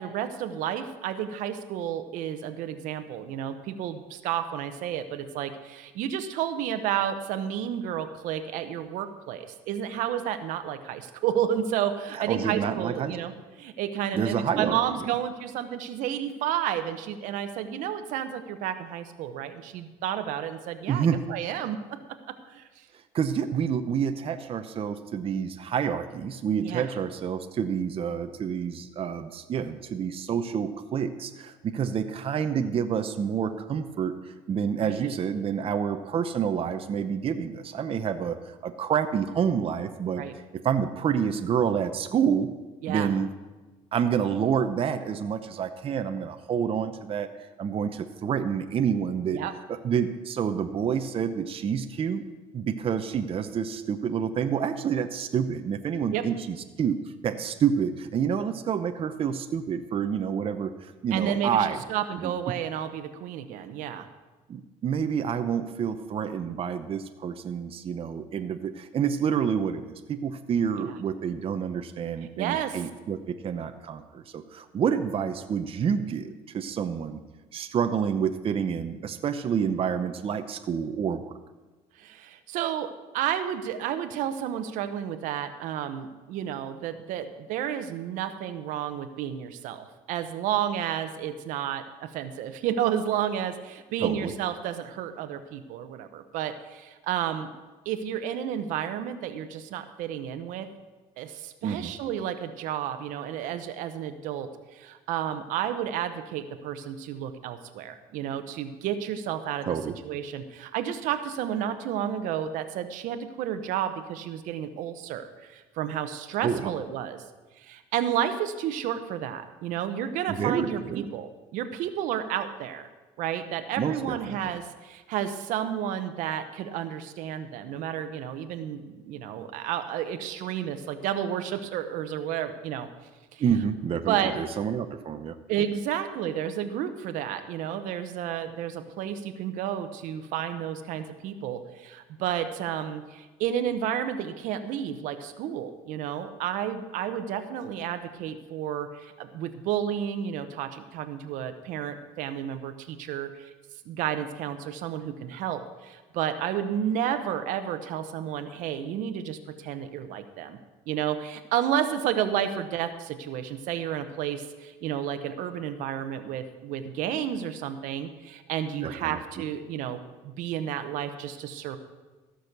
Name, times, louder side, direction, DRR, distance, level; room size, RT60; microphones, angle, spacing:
voice 1, 0.0-13.3 13.6-21.8 22.5-22.6 26.6-26.9 34.8-35.1 40.2-40.3 42.8-43.1 49.3-49.5 56.1-56.2 61.1-64.1 72.4-72.8 82.0-97.5 97.8-100.7 101.2-109.8 110.0-117.2 117.6-122.9 123.2-132.9 133.3-133.4 134.1-134.3 135.5-153.5 153.9-160.6 160.9-171.8, right 10 dB, 80° right, 9 dB, 0.9 m, -31 dB
voice 2, 12.1-13.2 14.1-14.8 15.0-15.1 20.9-21.2 23.1-34.2 34.5-40.2 40.5-42.5 42.9-43.3 43.9-47.3 47.6-49.4 49.7-52.2 52.5-61.8 62.2-62.5 64.5-77.2 77.5-81.3 94.0-94.3 101.6-101.9 109.6-109.9 116.4-116.7 120.3-121.1 123.8-124.4 133.4-135.3 168.8-169.2, right 7 dB, 45° right, 8 dB, 0.8 m, -28 dB
15.0 x 6.4 x 6.7 m, 1.2 s
cardioid pair, 100°, 13 cm